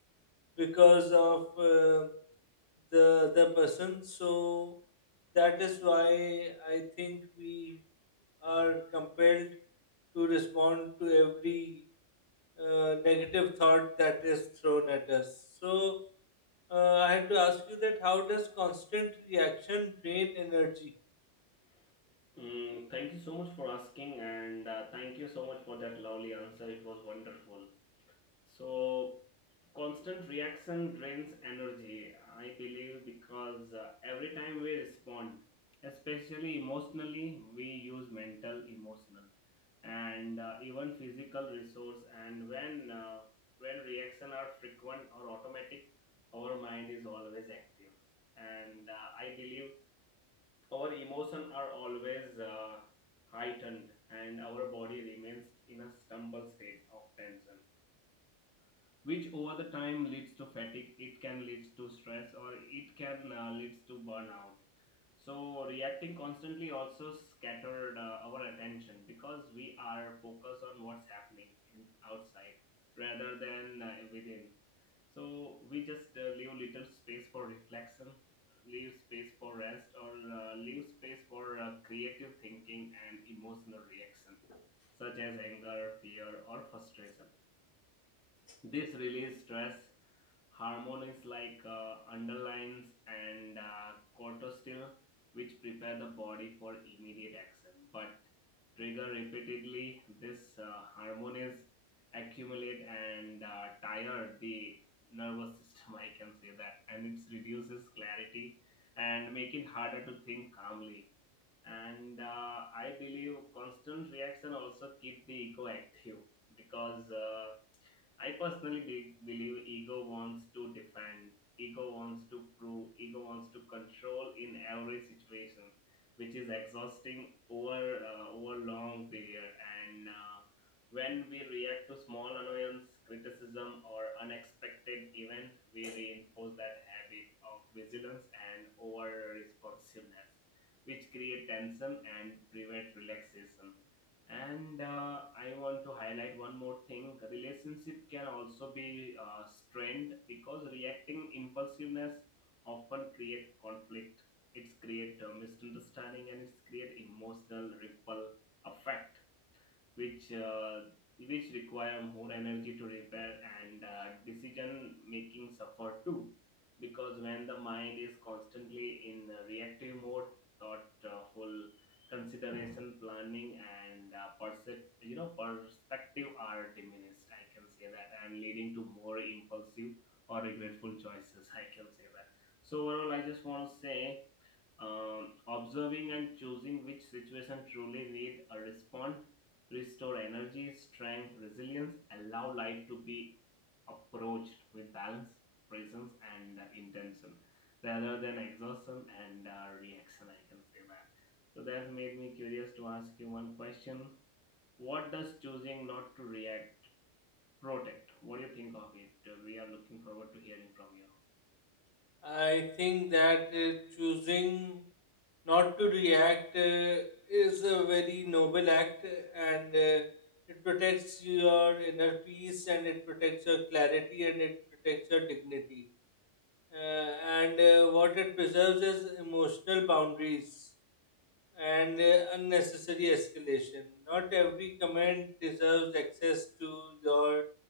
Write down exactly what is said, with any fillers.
because of uh, the the person. So that is why I think we are compelled to respond to every uh, negative thought that is thrown at us. So uh, I had to ask you that how does constant reaction drain energy? Mm, thank you so much for asking, and uh, thank you so much for that lovely answer. It was wonderful. So, constant reaction drains energy, I believe, because uh, every time we respond, especially emotionally, we use mental, emotional, and uh, even physical resource. And when uh, when reaction are frequent or automatic, our mind is always active. And uh, I believe our emotions are always uh, heightened, and our body remains in a stumble state of tension, which over the time leads to fatigue. It can lead to stress, or it can uh, leads to burnout. So reacting constantly also scattered uh, our attention, because we are focused on what's happening in outside rather than uh, within. So we just uh, leave little space for reflection, leave space for rest, or uh, leave space for uh, creative thinking and emotional reaction, such as anger, fear, or frustration. This release stress hormones like uh, underlines and uh, cortisol, which prepare the body for immediate action. But trigger repeatedly, this uh, hormones accumulate and uh, tire the nervous system. I can say that, and it reduces clarity and make it harder to think calmly. And uh, I believe constant reaction also keep the ego active, because uh, I personally be- believe ego wants to defend, ego wants to prove, ego wants to control in every situation, which is exhausting over uh, over long period. And uh, when we react to small annoyance, criticism, or unexpected event, we reinforce that habit of vigilance and over responsiveness, which create tension and prevent relaxation. And uh, I want to highlight one more thing. The relationship can also be uh, strained, because reacting impulsiveness often create conflict. It's create uh, misunderstanding, and it's create emotional ripple effect, which uh, which require more energy to repair, and uh, decision making suffer too, because when the mind is constantly in a reactive mode, thoughtful consideration, planning, and uh, percep- you know perspective are diminished, I can say that, and leading to more impulsive or regretful choices, I can say that. So overall, I just want to say, um, observing and choosing which situation truly need a response, restore energy, strength, resilience, allow life to be approached with balance, presence, and uh, intention, rather than exhaustion and uh, reaction. I can say that. So that made me curious to ask you one question. What does choosing not to react protect? What do you think of it? Uh, we are looking forward to hearing from you. I think that uh, choosing not to react uh, is a very noble act, and uh, it protects your inner peace, and it protects your clarity, and it protects your dignity. Uh, and uh, what it preserves is emotional boundaries and uh, unnecessary escalation. Not every comment deserves access to your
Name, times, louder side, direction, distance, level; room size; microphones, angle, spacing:
voice 1, 0.6-2.2 2.9-4.7 5.3-7.7 8.4-9.6 10.1-11.8 12.6-15.3 15.6-16.1 16.7-20.9 212.2-214.8 215.5-220.2 220.5-224.6 224.8-225.8 226.7-230.4 231.6-237.4, left 4 dB, 50° left, 1.2 m, -29 dB
voice 2, 22.3-27.7 28.5-29.3 29.7-35.4 35.8-39.3 39.8-43.3 43.6-45.9 46.3-47.9 48.4-49.8 50.7-52.9 53.3-57.6 59.0-64.6 65.2-72.6 73.0-74.5 75.2-78.2 78.6-84.4 85.0-87.3 88.6-89.9 90.5-95.0 95.3-98.2 98.8-101.7 102.1-111.1 111.6-116.2 116.6-125.7 126.2-130.5 130.9-140.3 140.9-143.8 144.3-152.2 152.6-154.1 154.5-158.3 158.6-159.2 159.5-166.3 166.8-170.3 170.6-180.0 180.3-189.3 189.7-193.3 193.9-195.3 195.7-201.1 201.6-204.2 204.8-206.7 207.6-211.1, left 3 dB, 5° left, 0.8 m, -45 dB
8.1 x 7.9 x 3.0 m
omnidirectional pair, 1.2 m